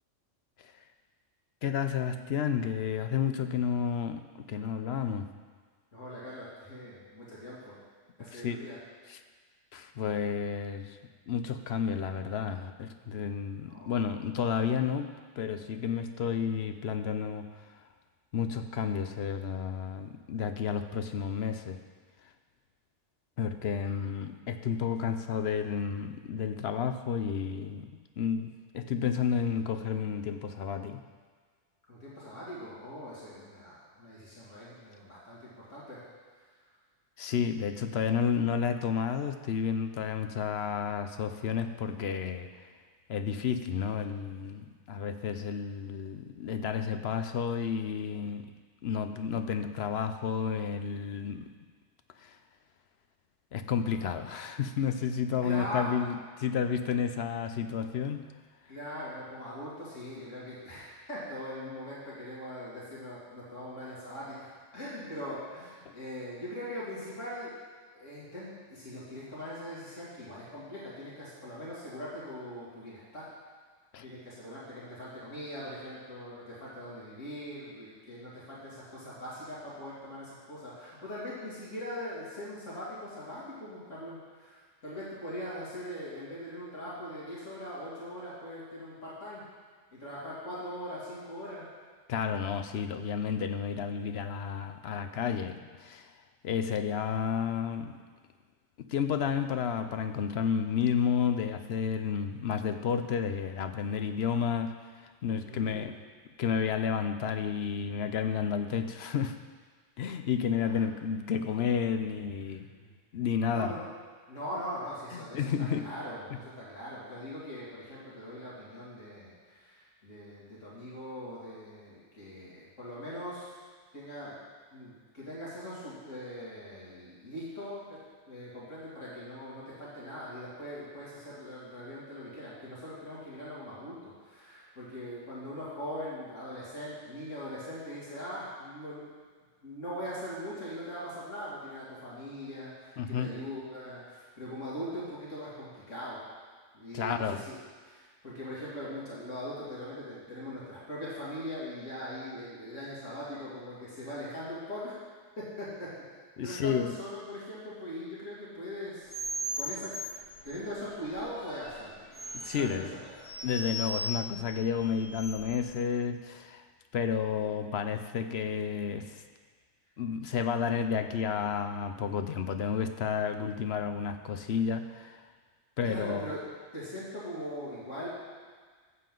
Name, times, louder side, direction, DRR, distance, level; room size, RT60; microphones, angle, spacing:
voice 1, 1.6-4.2 4.5-5.3 8.3-8.6 9.1-9.2 9.7-11.0 11.3-15.1 15.4-17.7 18.3-21.8 23.4-27.9 28.2-31.0 37.2-42.5 43.1-48.5 48.8-51.5 52.2-52.4 53.5-58.2 65.9-66.0 73.9-74.1 92.1-96.1 96.4-97.9 98.8-104.7 105.0-106.0 106.4-109.4 110.0-112.7 113.1-113.7 115.1-115.8 116.3-116.4 143.0-143.3 146.9-147.4 156.4-156.9 162.3-162.9 163.4-166.7 166.9-169.2 170.0-175.3 175.8-176.3, left 7 dB, 65° left, 8 dB, 0.8 m, -31 dB
voice 2, 5.9-7.8 8.2-8.8 13.7-14.0 31.9-36.0 55.4-56.0 58.7-64.5 64.7-67.5 67.9-73.3 74.0-89.4 89.9-91.7 105.4-105.9 110.6-110.8 112.7-112.9 113.5-113.9 114.3-123.6 123.9-124.4 124.7-128.0 128.3-139.0 139.6-146.2 146.7-147.6 147.8-155.0 155.4-155.9 156.4-159.9 160.4-162.0 162.5-163.3 175.8-176.4 176.7-178.1, equal, 90° left, -8 dB, 2.7 m, -41 dB
sound 1, 159.1-165.7, equal, 55° right, 2.9 m, -39 dB
14.0 x 7.5 x 3.8 m, 1.5 s
omnidirectional pair, 1.3 m